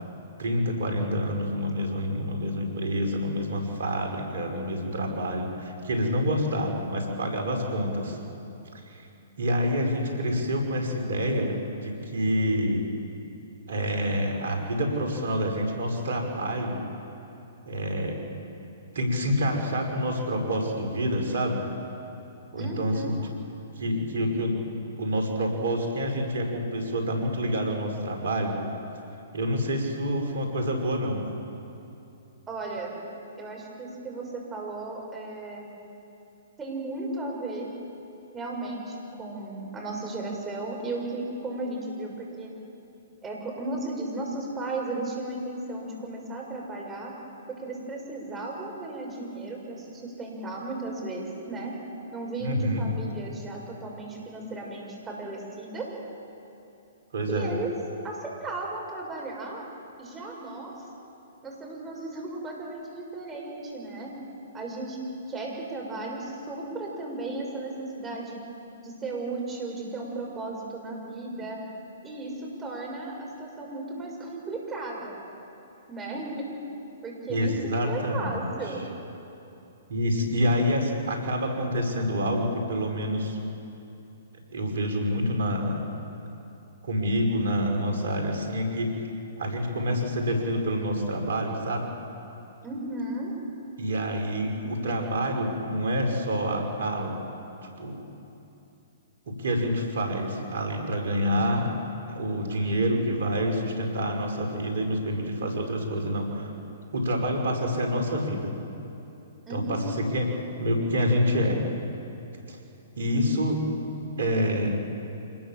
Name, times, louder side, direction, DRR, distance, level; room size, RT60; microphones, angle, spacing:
voice 1, 0.4-8.2 8.9-9.1 9.4-12.8 13.7-16.8 17.6-18.2 18.9-21.6 22.5-23.1 23.8-24.6 25.0-28.6 29.3-31.2 52.4-52.8 57.1-57.5 77.3-78.5 79.9-83.4 84.5-85.9 86.8-89.1 89.4-91.9 93.8-97.2 97.8-98.0 99.3-101.7 102.1-106.5 106.9-108.5 109.5-110.3 110.6-111.6 112.5-112.6 113.0-113.6 114.2-114.7, equal, 70° right, 3 dB, 5.8 m, -27 dB
voice 2, 22.5-23.3 32.5-33.0 33.4-35.7 36.6-37.7 38.3-42.5 43.2-47.1 47.5-51.7 52.1-55.9 57.3-57.7 58.0-59.6 60.0-60.8 61.4-64.1 64.5-65.0 65.3-68.4 68.8-71.6 72.0-75.2 75.9-76.5 77.0-78.8 92.6-93.3 109.5-110.0, right 2 dB, 15° right, -1 dB, 6.4 m, -35 dB
26.0 x 20.0 x 7.6 m, 2.9 s
hypercardioid pair, 125°, 0 cm